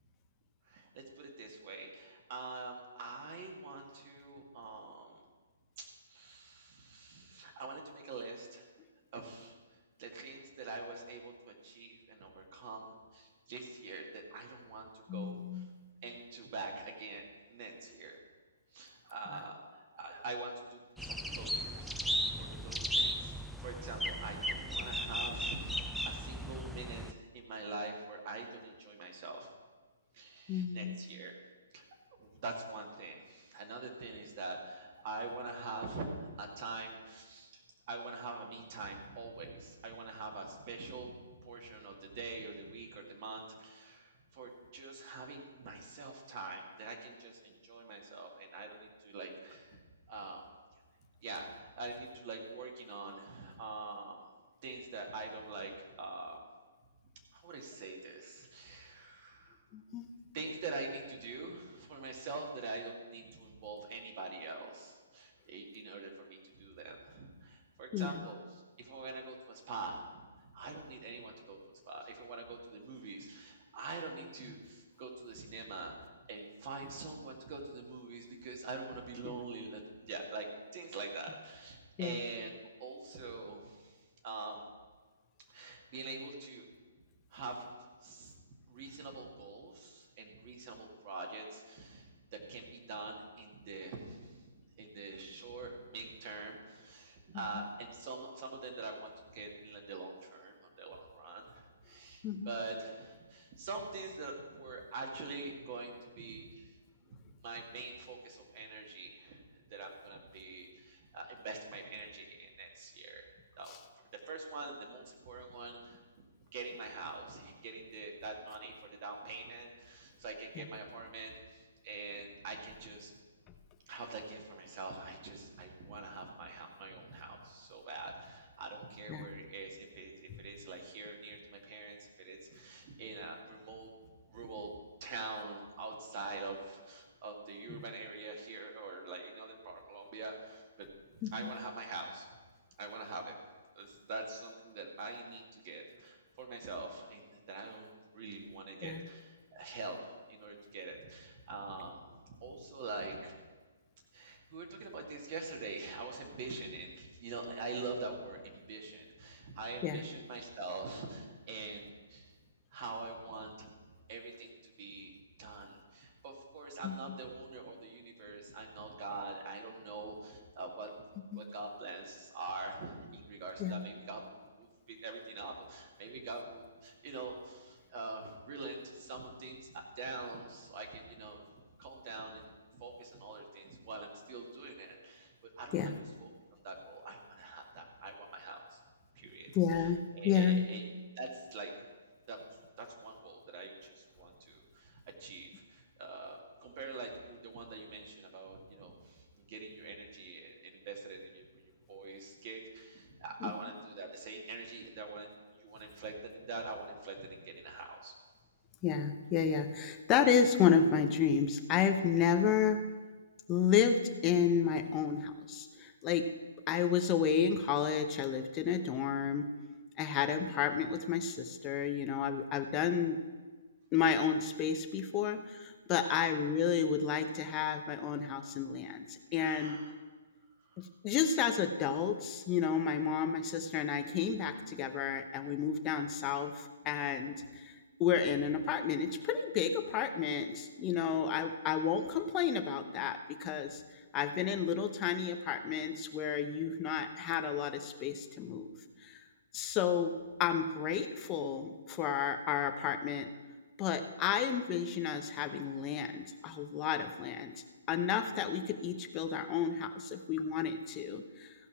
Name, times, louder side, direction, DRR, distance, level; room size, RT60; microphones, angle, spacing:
voice 1, 0.7-5.1 5.8-8.7 9.1-9.5 10.0-15.7 16.0-17.2 17.5-18.2 18.7-25.8 26.0-29.5 30.1-31.4 31.7-31.8 32.2-49.8 50.1-50.5 51.2-54.2 54.6-56.4 57.3-59.6 60.3-80.5 80.7-82.5 82.8-84.0 84.2-84.7 85.4-86.7 87.3-87.7 88.0-88.3 88.7-94.4 94.8-106.8 107.0-107.1 107.4-109.4 109.7-113.3 113.6-113.8 114.1-116.0 116.5-123.1 123.9-133.9 134.2-134.7 135.0-140.9 141.3-142.3 142.8-143.3 143.8-153.4 154.1-162.4 162.7-163.7 164.1-165.1 165.4-170.9 171.3-181.4 181.8-185.3 185.6-186.3 186.6-188.8 189.1-189.9 190.1-190.8 191.2-191.7 192.3-192.4 192.8-201.6 201.9-205.3 205.6-208.2 226.0-226.3 229.3-229.9 230.7-230.9, right 3 dB, 40° right, 2 dB, 2.0 m, -45 dB
voice 2, 15.1-15.7 19.3-19.4 30.5-30.9 59.7-60.0 67.9-68.2 79.2-79.3 82.0-82.2 97.3-97.6 102.2-102.5 120.6-120.7 129.1-129.3 137.7-137.8 141.2-141.5 148.8-149.1 159.8-160.0 166.8-167.0 171.3-171.4 173.6-173.9 185.7-185.9 189.5-190.7 203.4-203.5 208.8-212.8 213.5-216.3 216.7-219.5 220.0-223.2 223.9-229.8 230.8-237.7 238.0-243.8 244.1-248.7 249.0-249.2 249.5-250.1 250.4-253.3 253.8-257.6 257.9-261.5, left 7 dB, 25° left, 5 dB, 0.9 m, -31 dB
Song Thrush, 21.0-27.1, equal, ahead, 0.4 m, -36 dB
15.0 x 5.5 x 6.0 m, 1.4 s
hypercardioid pair, 145°, 0 cm